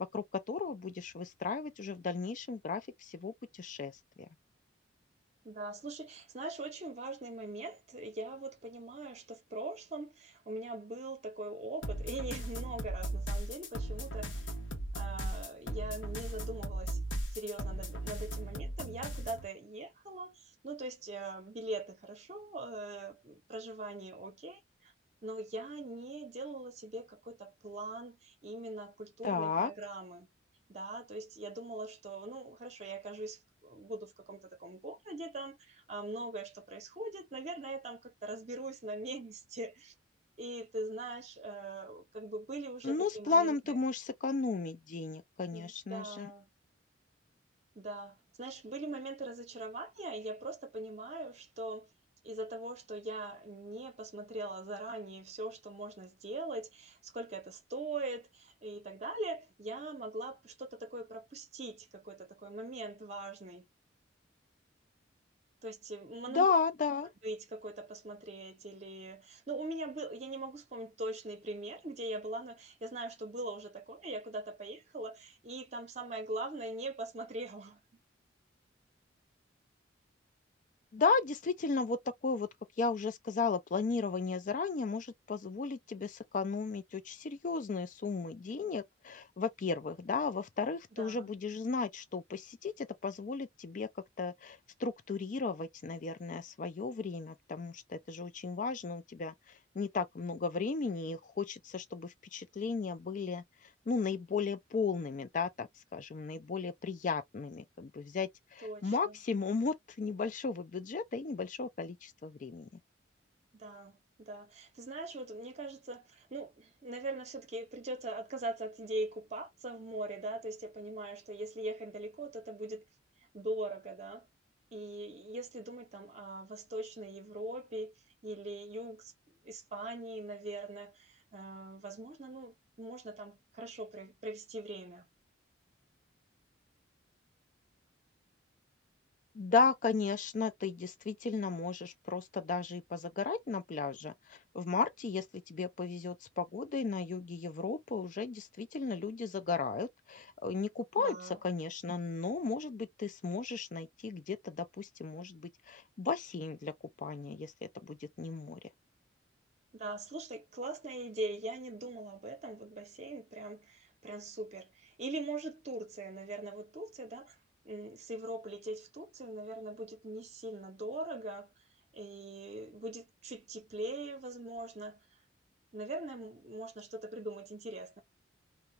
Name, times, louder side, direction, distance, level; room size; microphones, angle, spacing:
voice 1, 0.1-3.9 29.2-29.7 42.8-46.3 66.3-67.1 80.9-82.5 82.8-93.9 94.2-99.3 99.7-103.4 103.9-112.7 139.3-156.7 157.0-157.5 157.8-158.6, left 4 dB, 40° left, 0.4 m, -34 dB
voice 2, 5.4-14.4 14.9-17.0 17.3-24.9 25.2-30.3 30.7-39.9 40.4-43.8 45.5-46.5 47.8-51.9 52.2-63.7 65.6-66.5 67.2-77.8 90.9-91.3 108.6-109.2 113.5-122.8 123.3-124.3 124.7-127.9 128.2-135.1 151.0-151.4 159.7-167.4 167.6-171.5 171.9-175.0 175.7-178.0, right 2 dB, 35° right, 0.7 m, -42 dB
sound 1, 11.8-19.4, right 1 dB, 80° left, 0.7 m, -37 dB
2.3 x 2.1 x 2.7 m
head